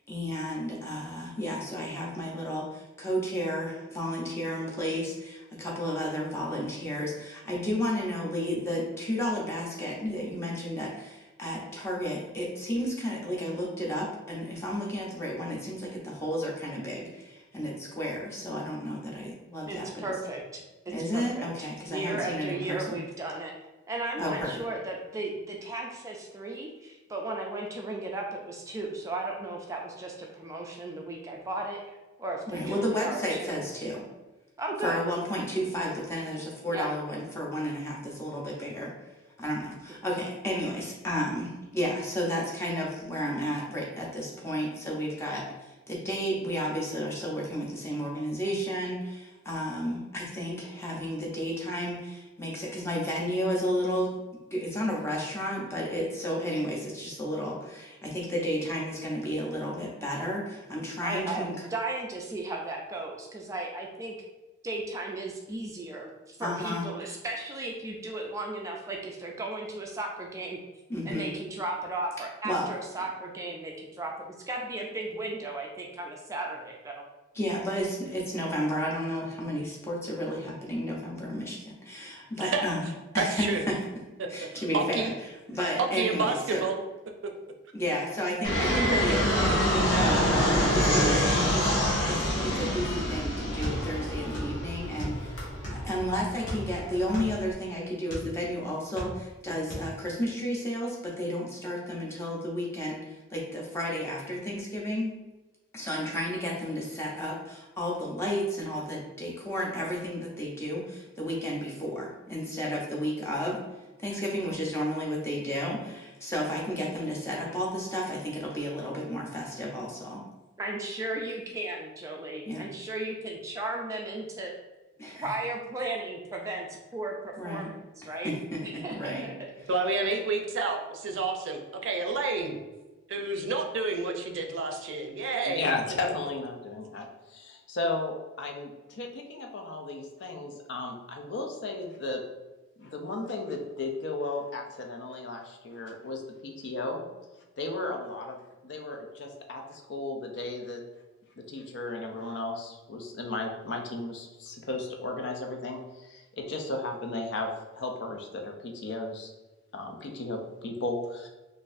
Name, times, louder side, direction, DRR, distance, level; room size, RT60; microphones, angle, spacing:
voice 1, 0.1-20.1 20.9-23.0 24.2-24.5 32.5-34.1 34.8-38.9 39.4-54.2 54.5-61.6 66.4-66.9 70.9-71.3 72.4-72.7 77.3-82.9 83.1-84.0 84.3-86.6 87.7-105.1 105.7-113.6 114.0-120.2 122.5-122.7 125.0-125.3 127.4-127.7 128.2-129.2 129.6-129.7, equal, 15° left, -3 dB, 0.6 m, -32 dB
voice 2, 19.7-23.5 23.9-31.8 32.2-33.6 34.6-35.0 36.7-36.9 61.0-64.1 64.6-70.6 71.1-77.0 120.6-124.5 125.2-128.3 128.6-129.3, right 2 dB, 15° right, 0 dB, 0.3 m, -35 dB
voice 3, 83.2-83.6 84.5-85.1 85.8-86.8 129.7-132.6 133.1-135.7, right 3 dB, 80° right, 3 dB, 0.5 m, -29 dB
Fixed-wing aircraft airplane, 88.4-97.5, equal, 90° left, 1.2 m, -27 dB
sound 1, 93.6-94.6 94.8-96.0 96.4-98.3 98.8-99.4 99.7-99.9, equal, 40° left, 1.2 m, -36 dB
voice 4, 135.4-142.2 142.8-147.0 147.6-148.4 148.6-150.8 151.4-159.3 159.7-161.3, left 2 dB, 65° left, 3 dB, 0.5 m, -35 dB
3.9 x 2.5 x 2.5 m, 1.1 s
head